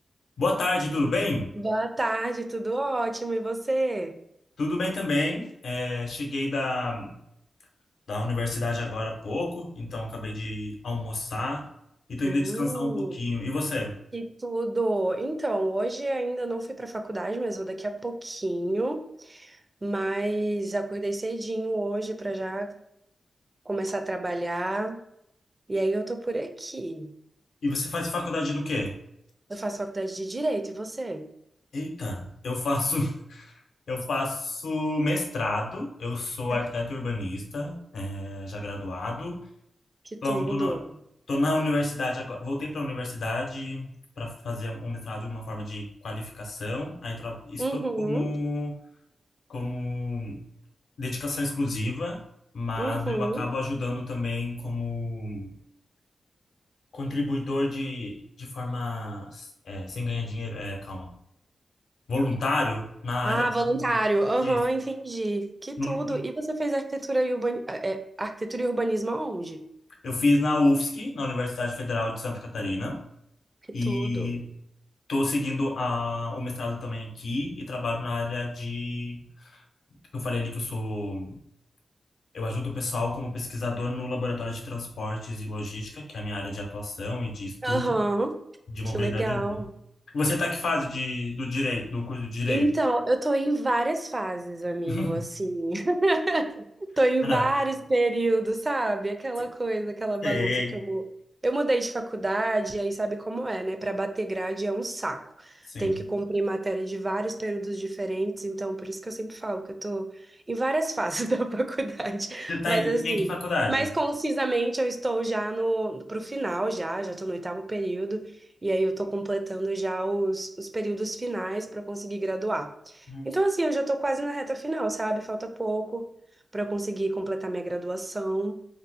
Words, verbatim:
Boa tarde, tudo bem? Boa tarde, tudo ótimo. E você? Tudo bem também. É, cheguei da, da universidade agora há pouco, então acabei de almoçar e tô indo descansar um Hum, pouquinho. E você? que tudo. Então, hoje ainda não fui para a faculdade, mas vou daqui a pouquinho. Mas acordei cedinho hoje para já começar a trabalhar. E aí eu tô por aqui. E você faz faculdade do quê? Eu faço faculdade de Direito, e você? Eita, eu faço eu faço mestrado, eu sou arquiteto urbanista, é, já graduado. Que Então, tô tudo. na, tô na universidade agora. Voltei para a universidade para fazer um mestrado de uma forma de qualificação. Aí tra- estudo Uhum, como como dedicação exclusiva, mas eu acabo uhum. ajudando também como contribuidor de, de forma é, sem ganhar dinheiro, é, calma, voluntário na área Ah, de voluntário. Aham, isso. entendi. Que tudo. E você fez arquitetura e urban... é, arquitetura e urbanismo aonde? Eu fiz na U F S C, na Universidade Federal de Santa Catarina, Que tudo. e estou seguindo a, o mestrado também aqui e trabalho na área de. Eu falei ali que eu sou. Eu ajudo o pessoal como pesquisador no Laboratório de Transportes e Logística, que é a minha área de atuação e de estudo Aham, de que mobilidade urbana. legal. Você está que fase de, do direito, do curso de direito? Então, eu tô em várias fases, amigo, assim. Tô em Ah, não. vários períodos, sabe? Aquela coisa, aquela bagunça que eu... Sei, mu- Eu mudei de faculdade, aí sabe como é, né? Pra bater grade é um saco. Tem que sim. cumprir matéria de vários períodos diferentes, então por isso que eu sempre falo que eu tô em várias fases da faculdade. Você está Mas em, em que assim, mais faculdade? concisamente eu estou já no pro final já, já tô no oitavo período, e aí eu tô completando já os, os períodos finais para conseguir graduar. Então assim, eu já tô quase na reta final, sabe? Falta pouco para eu conseguir completar minha graduação.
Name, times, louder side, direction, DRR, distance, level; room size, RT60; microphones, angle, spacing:
voice 1, 0.4-1.5 4.6-7.1 8.1-11.6 12.1-13.9 27.6-29.0 31.7-33.5 33.9-39.4 40.2-40.8 41.3-48.7 49.5-50.4 51.0-52.2 52.5-55.5 56.9-61.1 62.1-64.0 64.4-64.6 65.8-66.3 70.0-73.0 73.7-74.5 75.1-79.6 80.1-81.4 82.3-88.0 88.7-89.7 90.1-92.6 94.9-95.3 97.2-97.5 100.2-100.8 105.7-106.0 112.5-113.9 123.1-123.3, left 2 dB, 85° left, 1 dB, 0.7 m, -29 dB
voice 2, 1.6-4.2 12.2-13.1 14.1-22.8 23.7-25.0 25.7-27.1 29.5-31.3 36.5-36.6 40.1-40.8 47.6-48.3 52.8-53.5 63.2-69.7 73.9-74.3 87.6-88.4 88.8-89.7 92.5-101.0 101.4-110.1 110.5-113.3 113.7-118.3 118.6-126.1 126.5-128.5, right 2 dB, 30° right, 7 dB, 0.4 m, -28 dB
2.7 x 2.0 x 4.0 m, 0.76 s
cardioid pair, 70°, 0 cm